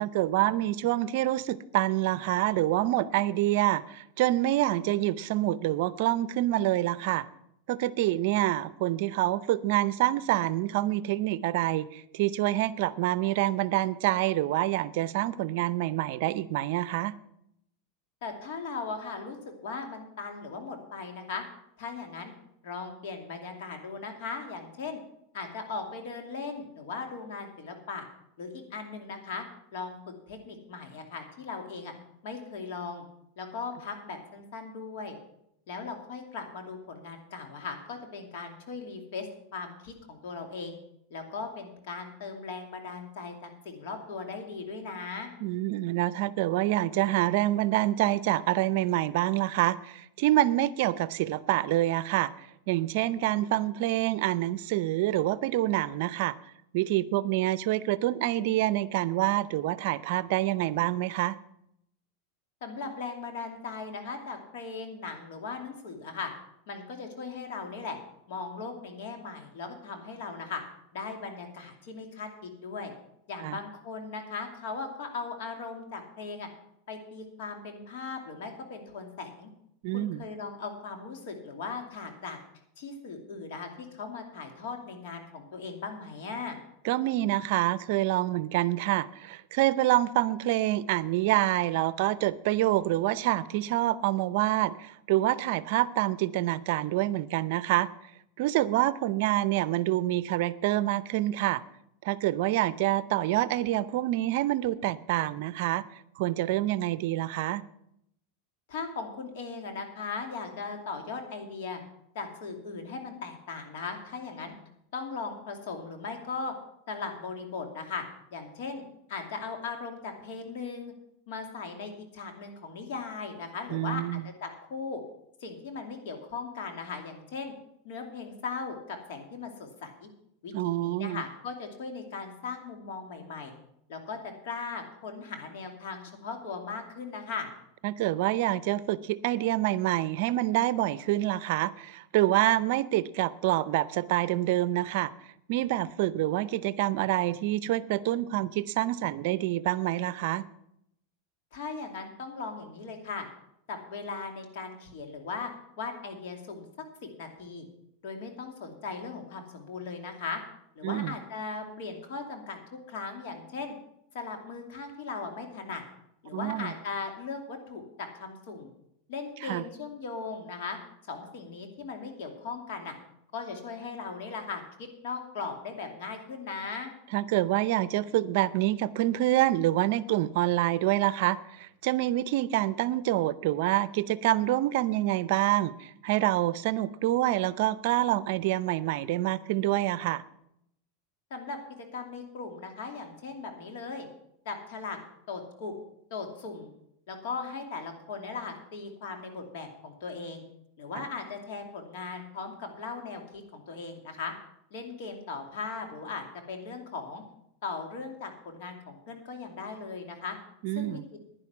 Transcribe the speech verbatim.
ถ้าเกิดว่ามีช่วงที่รู้สึกตันล่ะคะหรือว่าหมดไอเดียจนไม่อยากจะหยิบสมุดหรือว่ากล้องขึ้นมาเลยล่ะค่ะปกติเนี่ยคนที่เขาฝึกงานสร้างสรรค์เขามีเทคนิคอะไรที่ช่วยให้กลับมามีแรงบันดาลใจหรือว่าอยากจะสร้างผลงานใหม่ๆได้อีกไหมอะคะแต่ถ้าเราอะค่ะรู้สึกว่ามันตันหรือว่าหมดไฟนะคะถ้าอย่างนั้นลองเปลี่ยนบรรยากาศดูนะคะอย่างเช่นอาจจะออกไปเดินเล่นหรือว่าดูงานศิลปะหรืออีกอันหนึ่งนะคะลองฝึกเทคนิคใหม่อะค่ะที่เราเองอะไม่เคยลองแล้วก็พักแบบสั้นๆด้วยแล้วเราค่อยกลับมาดูผลงานเก่าอะค่ะก็จะเป็นการช่วยรีเฟซความคิดของตัวเราเองแล้วก็เป็นการเติมแรงบันดาลใจจากสิ่งรอบตัวได้ดีด้วยนะ อืมแล้วถ้าเกิดว่าอยากจะหาแรงบันดาลใจจากอะไรใหม่ๆบ้างล่ะคะที่มันไม่เกี่ยวกับศิลปะเลยอะค่ะอย่างเช่นการฟังเพลงอ่านหนังสือหรือว่าไปดูหนังนะคะวิธีพวกเนี้ยช่วยกระตุ้นไอเดียในการวาดหรือว่าถ่ายภาพได้ยังไงบ้างไหมคะสำหรับแรงบันดาลใจนะคะจากเพลงหนังหรือว่าหนังสืออะค่ะมันก็จะช่วยให้เรานี่แหละมองโลกในแง่ใหม่แล้วก็ทำให้เรานะคะได้บรรยากาศที่ไม่คาดคิดด้วยอย่างบางค่ะคนนะคะเขาอะก็เอาอารมณ์จากเพลงอะไปตีความเป็นภาพหรือไม่ก็เป็นโทนแสงคุณอืม เคยลองเอาความรู้สึกหรือว่าฉากจากที่สื่ออื่นนะคะที่เขามาถ่ายทอดในงานของตัวเองบ้างไหมอะ ก็มีนะคะเคยลองเหมือนกันค่ะเคยไปลองฟังเพลงอ่านนิยายแล้วก็จดประโยคหรือว่าฉากที่ชอบเอามาวาดหรือว่าถ่ายภาพตามจินตนาการด้วยเหมือนกันนะคะรู้สึกว่าผลงานเนี่ยมันดูมีคาแรคเตอร์มากขึ้นค่ะถ้าเกิดว่าอยากจะต่อยอดไอเดียพวกนี้ให้มันดูแตกต่างนะคะควรจะเริ่มยังไงดีล่ะคะถ้าของคุณเองอะนะคะอยากจะต่อยอดไอเดียจากสื่ออื่นให้มันแตกต่างนะคะถ้าอย่างนั้นต้องลองผสมหรือไม่ก็สลับบริบทนะคะอย่างเช่นอาจจะเอาอารมณ์จากเพลงหนึ่งมาใส่ในอีกฉากหนึ่งของนิยายนะคะหอืรือว่าอาจจะม จับคู่สิ่งที่มันไม่เกี่ยวข้องกันนะคะอย่างเช่นเนื้อเพลงเศร้ากับแสงที่มันสดใสวิอ๋อ ธีนี้นะคะก็จะช่วยในการสร้างมุมมองใหม่ๆแล้วก็จะกล้าค้นหาแนวทางเฉพาะตัวมากขึ้นนะคะ ถ้าเกิดว่าอยากจะฝึกคิดไอเดียใหม่ๆให้มันได้บ่อยขึ้นล่ะคะหรือว่าไม่ติดกับกรอบแบบสไตล์เดิมๆนะคะมีแบบฝึกหรือว่ากิจกรรมอะไรที่ช่วยกระตุ้นความคิดสร้างสรรค์ได้ดีบ้างไหมล่ะคะถ้าอย่างนั้นต้องลองอย่างนี้เลยค่ะจับเวลาในการเขียนหรือว่าวาดไอเดียสุ่มสักสิบนาทีโดยไม่ต้องสนใจเรื่องของความสมบูรณ์เลยนะคะหรืออืมว่าอาจจะเปลี่ยนข้อจำกัดทุกครั้งอย่างเช่นสลับมือข้างที่เราอะไม่ถนัดหรืออ๋อว่าอาจจะเลือกวัตถุจากคำสุ่มเล่นเกมค่ะเชื่อมโยงนะคะสองสิ่งนี้ที่มันไม่เกี่ยวข้องกันอ่ะก็จะช่วยให้เรานี่แหละค่ะคิดนอกกรอบได้แบบง่ายขึ้นนะ ถ้าเกิดว่าอยากจะฝึกแบบนี้กับเพื่อนๆหรือว่าในกลุ่มออนไลน์ด้วยล่ะคะจะมีวิธีการตั้งโจทย์หรือว่ากิจกรรมร่วมกันยังไงบ้างให้เราสนุกด้วยแล้วก็กล้าลองไอเดียใหม่ๆได้มากขึ้นด้วยอะค่ะสำหรับกิจกรรมในกลุ่มนะคะอย่างเช่นแบบนี้เลยจับฉลากโจทย์กลุ่มโจทย์สุ่มแล้วก็ให้แต่ละคนเนี่ยแหละค่ะตีความในบทแบบของตัวเองหรือว่าอาจจะแชร์ผลงานพร้อมกับเล่าแนวคิดของตัวเองนะคะเล่นเกมต่อภาพหรือว่าอาจจะเป็นเรื่องของต่อเรื่องจากผลงานของเพื่อนก็ยังได้เลยนะคะอืม ซึ่งวิธี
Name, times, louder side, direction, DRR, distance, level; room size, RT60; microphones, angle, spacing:
voice 1, 0.0-7.3 7.7-17.1 45.4-56.3 56.7-61.3 73.4-73.6 79.8-80.2 86.8-97.9 98.4-101.6 102.0-105.8 106.2-107.6 123.7-124.2 130.5-131.2 137.8-145.1 145.5-150.4 160.8-161.1 166.3-166.7 169.4-169.6 177.1-190.2 201.0-201.1 210.6-211.0, right 15 dB, 65° right, 17 dB, 0.5 m, -26 dB
voice 2, 18.2-19.4 19.6-21.4 21.8-22.3 22.6-25.0 25.3-28.1 28.4-29.4 29.7-31.9 32.2-33.0 33.4-35.2 35.7-40.8 41.1-45.3 62.6-66.3 66.7-68.0 68.3-70.6 70.9-72.9 73.3-76.5 76.9-79.5 79.9-82.4 82.8-86.6 108.7-111.8 112.1-114.5 114.9-116.5 116.9-118.0 118.3-118.8 119.1-120.9 121.3-125.0 125.4-127.5 127.8-130.1 130.4-133.5 133.9-134.2 134.4-137.5 151.5-153.3 153.7-155.5 155.8-156.7 157.0-157.7 158.0-160.4 160.7-163.7 164.1-165.8 166.2-168.7 169.1-170.8 171.0-173.0 173.3-176.9 191.3-191.6 191.9-194.1 194.4-195.0 195.3-195.7 196.1-196.7 197.1-200.4 200.8-204.3 204.7-207.2 207.6-210.4 210.7-211.0, left 4 dB, 70° left, 4 dB, 2.6 m, -38 dB
10.5 x 10.5 x 6.0 m, 0.76 s
supercardioid pair, 130°, 0 cm